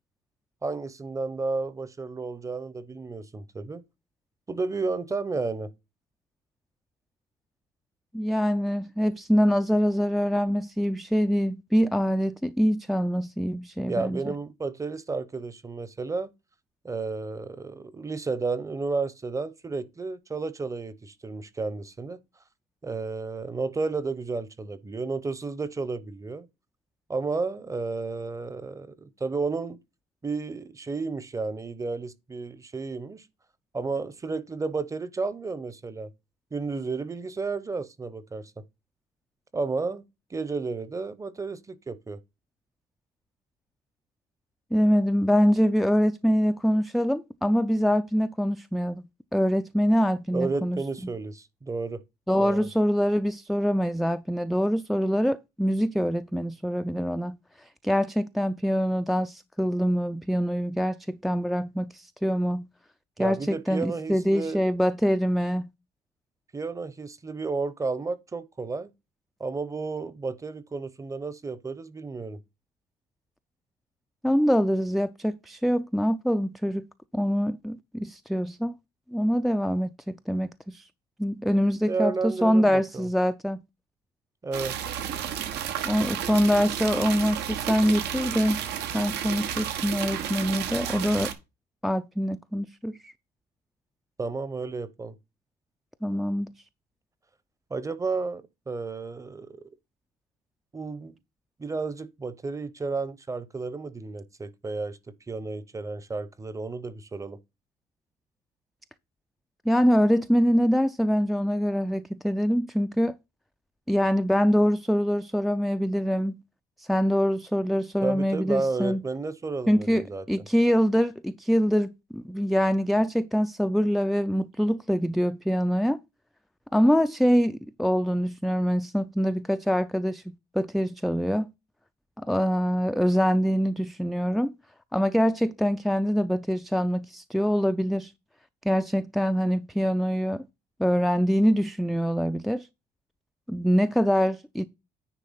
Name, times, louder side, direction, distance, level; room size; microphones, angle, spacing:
voice 1, 0.6-3.8 4.5-5.7 13.9-16.3 16.8-22.2 22.8-26.5 27.1-29.8 30.2-33.3 33.7-36.1 36.5-38.5 39.5-40.0 40.3-42.2 50.3-52.0 52.4-52.7 63.2-64.7 66.5-68.9 69.4-72.4 81.9-83.1 84.4-84.8 94.2-95.2 97.7-99.7 100.7-101.1 101.6-107.4 118.0-120.2, right 4 dB, 20° right, 0.8 m, -32 dB
voice 2, 8.1-14.3 44.7-49.0 49.3-50.8 52.3-57.4 57.8-62.7 63.2-65.7 74.2-76.9 77.1-78.7 79.1-80.9 81.2-83.6 85.9-88.6 88.9-91.3 91.8-93.1 96.0-96.5 109.7-113.1 113.9-116.4 116.8-119.0 119.7-126.0 126.7-130.2 130.5-131.5 132.2-134.5 134.9-138.1 138.6-140.5 140.8-142.7 143.5-144.7, equal, ahead, 0.4 m, -24 dB
sound 1, 84.5-91.3, right 9 dB, 80° right, 1.5 m, -32 dB
10.0 x 3.3 x 5.7 m
cardioid pair, 110°, 17 cm